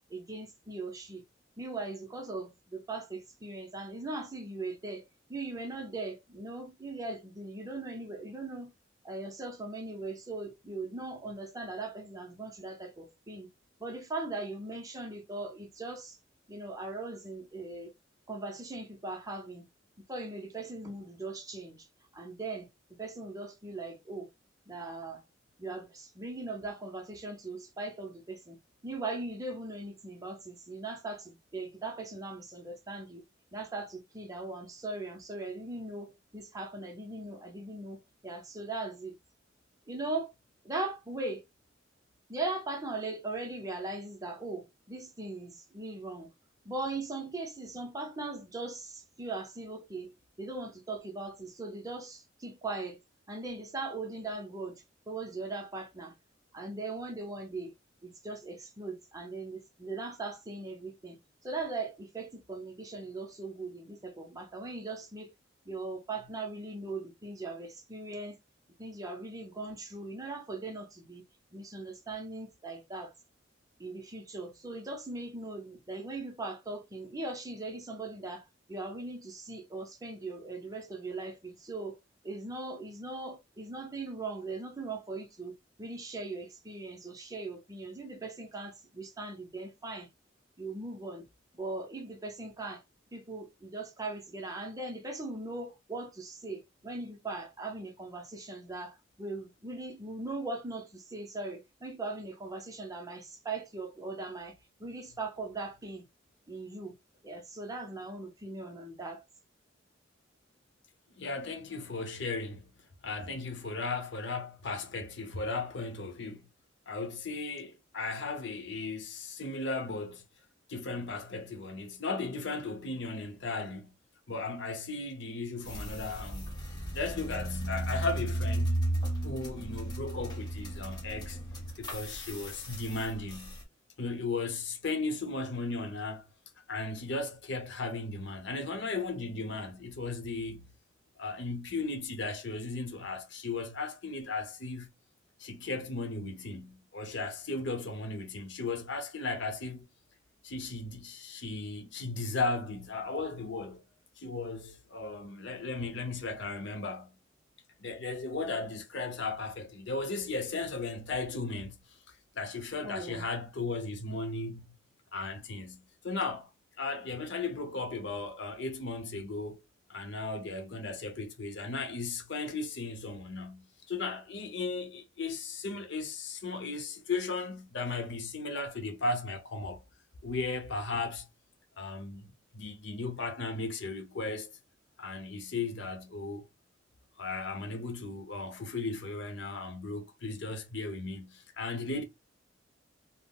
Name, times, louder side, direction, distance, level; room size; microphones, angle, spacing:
voice 1, 0.1-1.2 1.6-5.0 5.3-8.7 9.0-13.5 13.8-16.2 16.5-17.9 18.3-19.6 20.1-21.9 22.1-22.7 23.0-24.3 24.7-25.2 25.6-28.6 28.8-33.2 33.5-38.0 38.2-39.1 39.9-40.3 40.6-41.4 42.3-46.3 46.6-50.1 50.4-53.0 53.3-56.1 56.5-57.7 58.0-61.2 61.4-65.3 65.7-68.4 68.8-71.2 71.5-73.1 73.8-82.0 82.2-90.1 90.6-91.2 91.5-92.8 93.1-106.0 106.5-106.9 107.2-109.2 162.8-163.2, right 2 dB, 20° right, 0.5 m, -39 dB
voice 2, 111.2-112.7 113.0-116.5 116.9-120.2 120.7-123.9 124.3-126.6 126.9-128.8 129.2-131.4 131.8-133.6 134.0-136.3 136.7-140.7 141.2-144.9 145.4-149.9 150.4-153.8 154.2-157.2 157.8-161.8 162.1-164.7 165.1-166.5 166.8-169.6 169.9-179.8 180.2-181.3 181.8-184.5 185.0-186.5 187.2-192.0, left 3 dB, 65° left, 0.7 m, -36 dB
sound 1, 125.6-133.6, right 1 dB, 25° left, 1.2 m, -35 dB
3.6 x 2.0 x 2.2 m
head